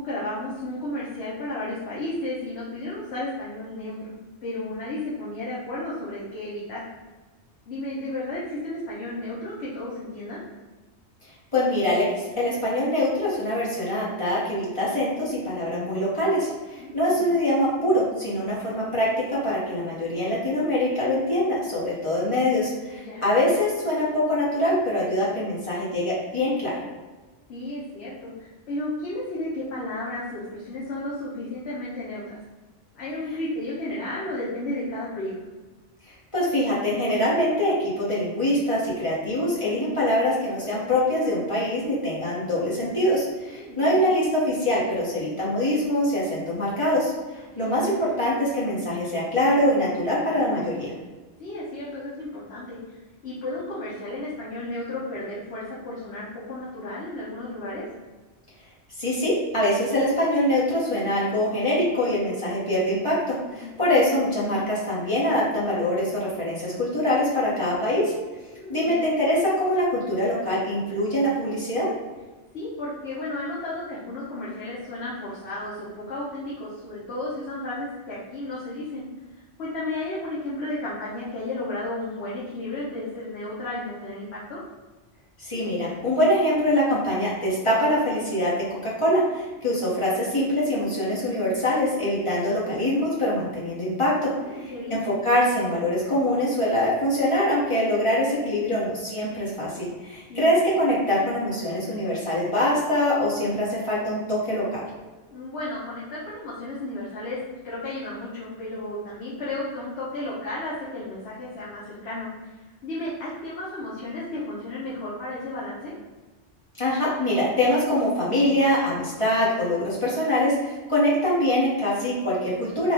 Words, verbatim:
grabamos un comercial para varios países y nos pidieron usar español neutro, pero nadie se ponía de acuerdo sobre qué evitar. Dime, ¿de verdad existe un español neutro que todos entiendan? Pues mira, el, es- el español neutro es una versión adaptada que evita acentos y palabras muy locales. No es un idioma puro, sino una forma práctica para que la mayoría de Latinoamérica lo entienda, sobre todo en medios. A Ya. veces suena un poco natural, pero ayuda a que el mensaje llegue bien claro. Sí, es cierto. Pero ¿quién decide qué palabras o expresiones son lo suficientemente neutras? ¿Hay un criterio general o depende de cada proyecto? Pues fíjate, generalmente equipos de lingüistas y creativos eligen palabras que no sean propias de un país ni tengan dobles sentidos. No hay una lista oficial, pero se evitan modismos y acentos marcados. Lo más importante es que el mensaje sea claro y natural para la mayoría. Sí, es cierto, eso es importante. ¿Y puede un comercial en español neutro perder fuerza por sonar poco natural en algunos lugares? Sí, sí, a veces el español neutro suena algo genérico y el mensaje pierde impacto. Por eso muchas marcas también adaptan valores o referencias culturales para cada país. Dime, ¿te interesa cómo la cultura local influye en la publicidad? Sí, porque bueno, he notado que algunos comerciales suenan forzados o poco auténticos, sobre todo si usan frases que aquí no se dicen. Cuéntame, ¿hay algún ejemplo de campaña que haya logrado un buen equilibrio entre ser neutra y no tener impacto? Sí, mira, un buen ejemplo es la campaña Destapa la felicidad de Coca-Cola, que usó frases simples y emociones universales, evitando localismos pero manteniendo impacto. Qué bien. Enfocarse en valores comunes suele funcionar, aunque lograr ese equilibrio no siempre es fácil. ¿Crees que conectar con emociones universales basta o siempre hace falta un toque local? Mm, Bueno, conectar con emociones universales creo que ayuda mucho, pero también creo que un toque local hace que el mensaje sea más cercano. Dime, ¿hay temas o emociones que funcionen mejor para ese balance? Ajá, mira, temas como familia, amistad o logros personales conectan bien en casi cualquier cultura.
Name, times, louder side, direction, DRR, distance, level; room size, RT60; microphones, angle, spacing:
voice 1, 0.0-4.1 4.4-6.9 7.7-10.4 16.8-17.3 23.0-23.2 27.5-32.4 32.9-35.3 43.5-44.1 47.4-47.8 51.4-52.8 53.2-57.8 63.4-63.9 68.5-69.1 72.5-79.1 79.4-84.6 94.3-95.0 100.3-100.5 105.3-107.4 107.6-112.3 112.8-115.9, left 1 dB, 70° left, -8 dB, 1.1 m, -33 dB
voice 2, 11.5-26.8 36.3-47.1 47.6-50.9 59.0-68.1 68.7-71.9 85.4-88.6 88.8-94.3 94.9-104.8 116.8-122.9, left 1 dB, 25° left, -8 dB, 1.2 m, -24 dB
3.5 x 2.4 x 3.7 m, 1.2 s
omnidirectional pair, 1.2 m